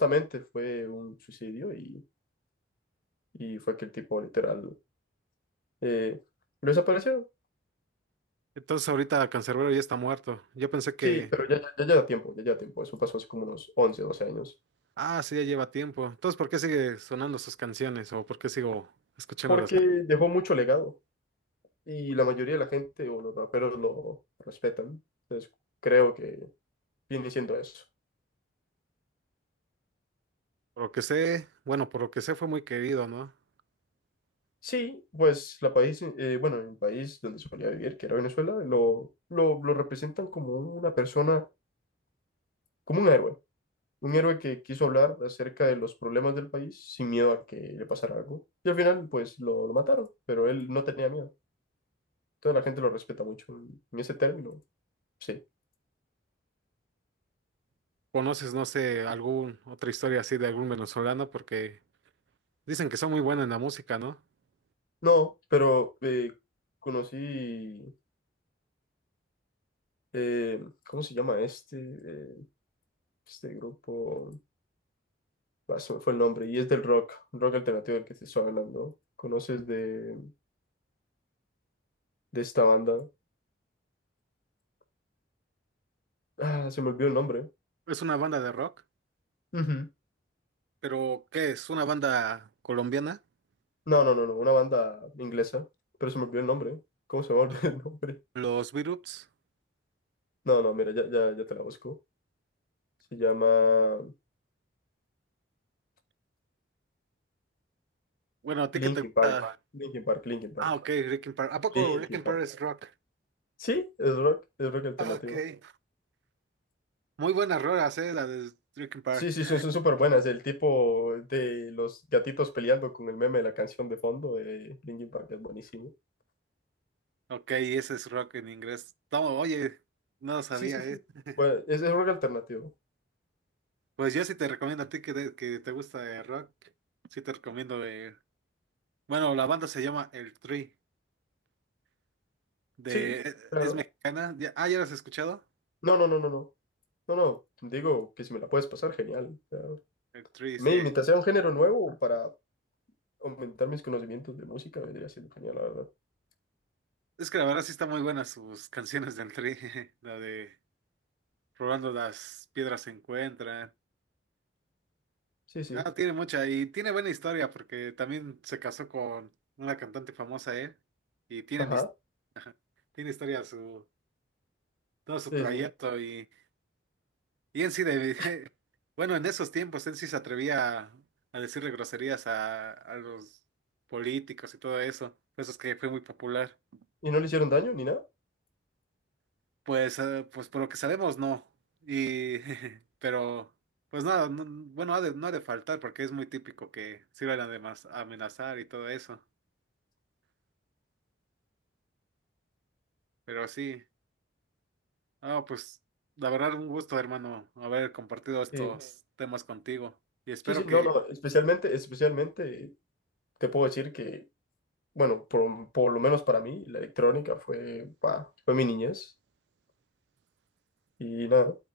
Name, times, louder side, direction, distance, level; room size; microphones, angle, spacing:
voice 1, 0.0-2.0 3.4-4.7 5.8-6.2 6.6-7.2 11.0-14.5 19.5-20.9 21.9-24.1 24.5-25.0 25.3-25.4 25.8-26.5 27.1-27.7 34.6-41.4 42.9-43.3 44.0-48.4 48.6-51.3 52.4-54.6 55.3-55.4 65.0-66.3 66.8-67.9 70.1-72.4 73.3-74.4 75.7-78.9 79.2-80.3 82.3-83.1 86.4-87.5 89.5-89.9 93.9-95.6 96.0-96.8 97.1-98.1 100.5-101.9 103.1-104.1 108.7-109.3 109.7-110.7 111.7-112.3 113.6-115.4 119.2-125.9 130.6-131.0 131.4-132.7 142.9-143.2 143.5-143.8 145.8-146.4 147.1-147.4 147.6-149.8 150.6-152.3 153.2-155.8 165.5-165.8 171.6-171.9 175.3-175.6 187.0-188.0 208.5-208.7 210.4-212.7 213.4-214.2 215.0-219.1 221.0-221.6, left 2 dB, 55° left, 1.1 m, -28 dB
voice 2, 8.7-11.3 15.0-18.9 19.4-19.7 30.8-33.3 58.1-61.8 62.7-64.2 87.9-88.7 90.8-93.2 97.5-97.6 98.4-99.2 108.4-109.5 110.6-112.9 115.0-115.7 117.2-118.5 118.8-119.6 127.3-128.8 129.1-129.8 130.2-131.0 131.3-131.4 134.0-136.5 137.1-138.1 139.1-140.7 142.8-143.3 143.6-145.4 150.1-150.9 157.2-160.5 161.6-163.7 165.7-169.3 169.6-170.7 171.3-171.8 172.4-172.5 173.0-173.8 175.1-176.3 177.5-178.5 179.0-180.9 181.3-183.3 183.9-185.1 185.4-186.5 189.7-191.4 191.9-193.5 193.9-199.2 203.3-203.8 205.2-205.7 206.2-208.9 209.2-209.9 210.3-210.9, right 7 dB, 70° right, 0.3 m, -32 dB
12.0 x 4.3 x 2.6 m
head